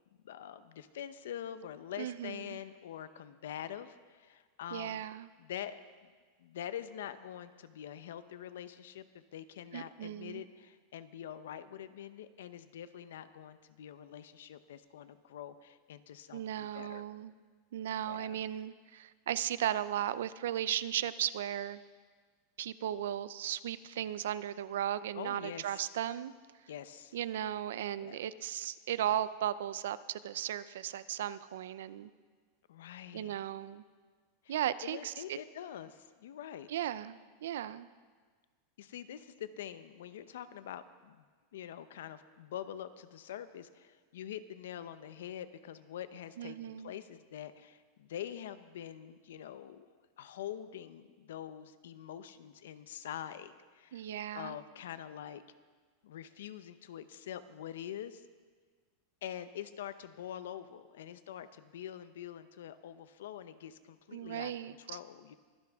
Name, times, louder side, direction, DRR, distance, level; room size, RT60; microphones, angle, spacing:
voice 1, 0.2-5.1 5.4-5.8 6.0-6.1 6.4-17.0 18.1-18.3 25.1-25.8 26.7-27.2 28.0-28.2 32.7-33.4 34.4-36.7 38.8-41.2 41.5-49.9 50.2-54.1 54.3-55.4 56.0-58.2 59.2-65.4, left 10 dB, 90° left, 13 dB, 0.8 m, -45 dB
voice 2, 2.0-2.6 4.7-5.3 9.7-10.4 16.3-17.3 17.7-21.8 22.6-26.3 27.1-32.1 33.1-33.8 34.5-35.4 36.7-37.9 46.4-46.9 53.9-54.6 64.1-64.7, right 11 dB, 85° right, 16 dB, 0.5 m, -36 dB
23.5 x 11.0 x 3.6 m, 1.5 s
supercardioid pair, 160°, 0 cm